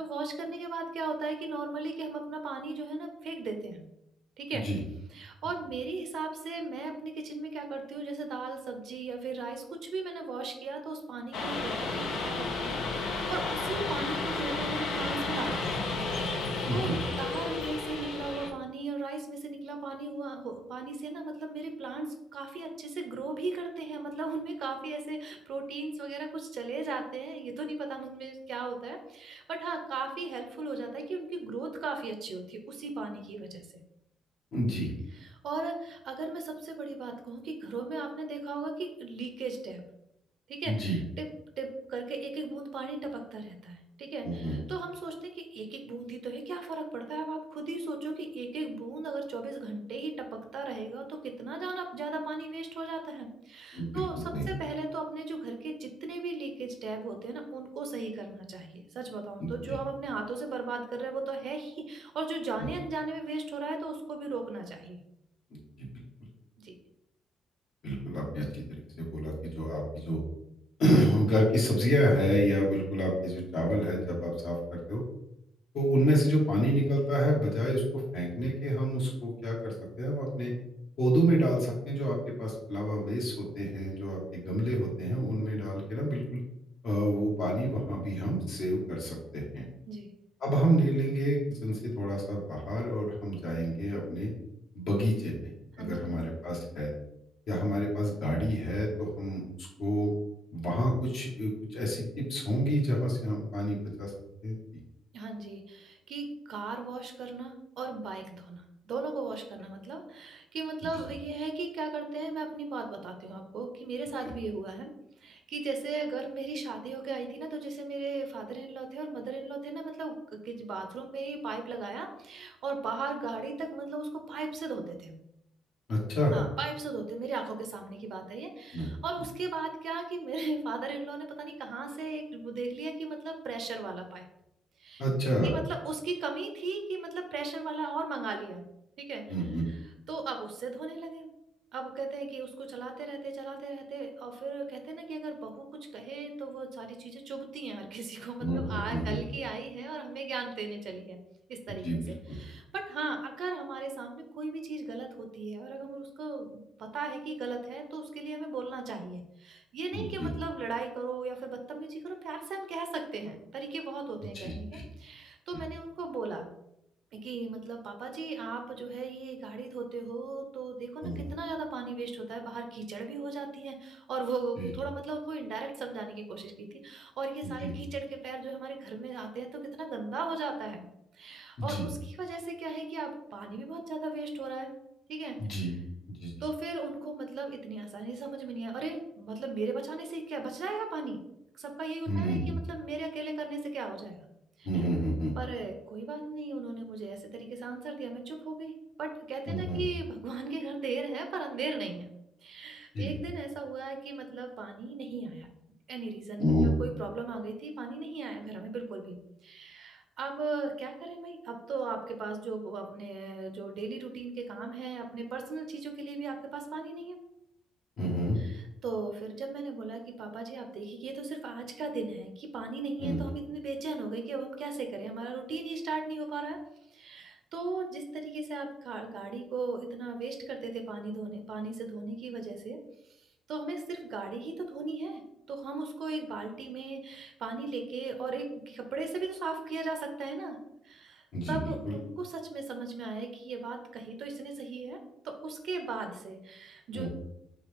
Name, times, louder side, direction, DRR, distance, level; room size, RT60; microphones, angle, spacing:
voice 1, 0.0-3.8 4.4-4.6 5.1-16.4 16.7-33.6 35.1-39.8 40.5-41.3 41.6-65.0 66.6-66.7 89.9-90.1 95.8-96.1 105.1-114.9 115.2-125.1 126.3-134.2 134.8-135.0 135.4-138.6 139.0-139.2 139.7-139.8 140.1-141.3 141.7-151.2 151.5-166.5 167.1-180.8 181.1-184.7 185.1-185.4 186.4-191.2 191.5-194.2 194.6-194.7 195.4-198.7 199.0-202.1 202.4-205.5 205.9-217.2 218.4-226.6 226.9-232.8 233.5-235.2 235.5-240.6 240.8-245.0 245.2-247.1, right 3 dB, 70° right, 6 dB, 0.7 m, -37 dB
sound 1, 11.3-18.5, left 3 dB, 85° left, 0.7 m, -32 dB
voice 2, 16.6-17.0 34.5-34.9 40.7-41.0 44.2-44.6 53.7-54.0 54.3-54.5 59.4-59.8 62.6-62.7 65.8-65.9 67.8-70.2 70.8-75.0 75.7-80.5 81.0-86.4 86.8-89.6 90.4-94.3 94.7-95.5 95.8-96.9 97.5-99.4 99.8-100.1 100.5-104.1 104.4-104.6 114.2-114.3 125.9-126.4 128.7-128.9 135.0-135.5 139.3-139.6 148.4-149.2 151.7-152.0 152.3-152.4 159.9-160.3 164.3-164.8 171.0-171.2 174.6-174.7 177.4-177.7 181.6-181.8 185.4-185.7 186.2-186.3 192.1-192.5 194.6-195.3 199.5-199.8 202.9-203.1 206.4-206.7 218.0-218.4 223.0-223.2 241.3-241.6 241.8-241.9 246.9-247.1, equal, 70° left, -4 dB, 1.6 m, -29 dB
5.6 x 2.4 x 3.4 m, 0.82 s
cardioid pair, 90°, 0 cm